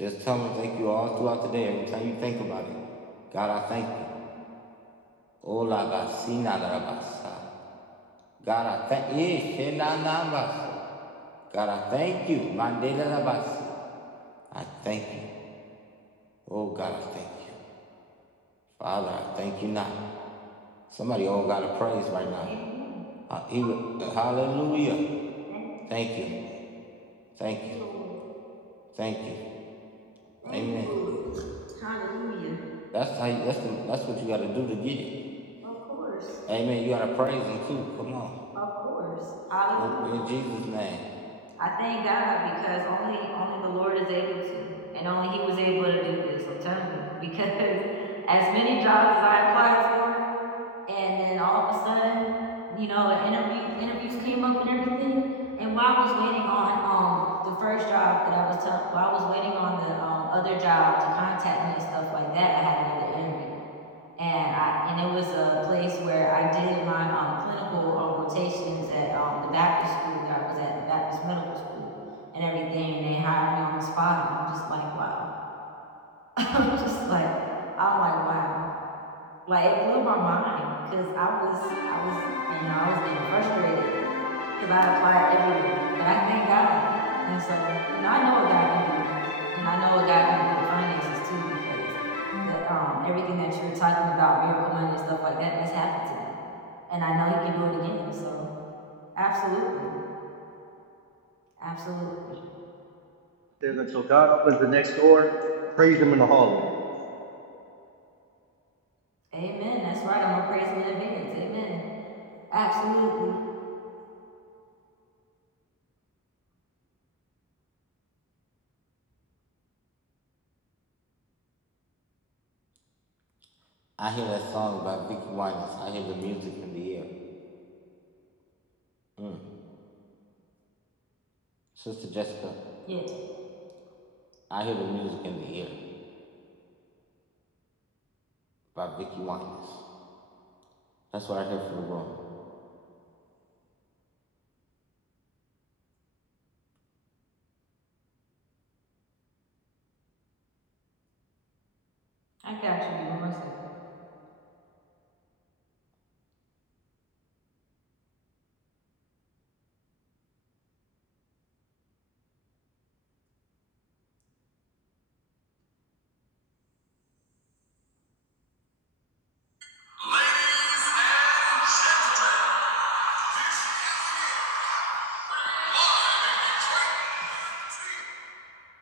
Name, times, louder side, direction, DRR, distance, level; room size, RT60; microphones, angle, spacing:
voice 1, 0.0-2.8 3.3-4.1 5.4-7.4 8.4-10.8 11.5-13.7 14.5-15.3 16.5-17.5 18.8-20.0 20.9-22.6 23.3-25.0 25.9-26.3 27.4-27.8 28.9-29.4 30.5-30.9 32.9-35.1 36.5-38.4 39.8-41.1 124.0-127.1 129.2-129.4 131.8-132.5 134.5-135.8 138.8-139.8 141.1-142.1 174.8-175.3, right 1 dB, 10° right, 0 dB, 0.6 m, -30 dB
voice 2, 22.4-23.0 25.5-26.4 27.6-28.2 30.4-31.4 31.8-32.7 35.6-36.4 38.5-40.2 41.6-50.3 50.9-52.3 52.7-63.5 64.2-71.9 72.3-75.3 76.4-78.7 79.5-83.9 84.6-86.9 87.2-89.1 89.5-91.9 92.4-96.3 96.9-98.5 99.1-99.9 101.6-102.4 109.3-111.9 112.5-113.4 132.9-133.2 152.4-153.5 169.6-178.0, right 1 dB, 90° right, -2 dB, 1.7 m, -26 dB
sound 1, 81.6-92.5, left 2 dB, 85° left, 1.1 m, -32 dB
voice 3, 103.6-105.3 105.8-106.7, right 6 dB, 65° right, 6 dB, 0.4 m, -19 dB
17.0 x 7.0 x 3.0 m, 2.9 s
head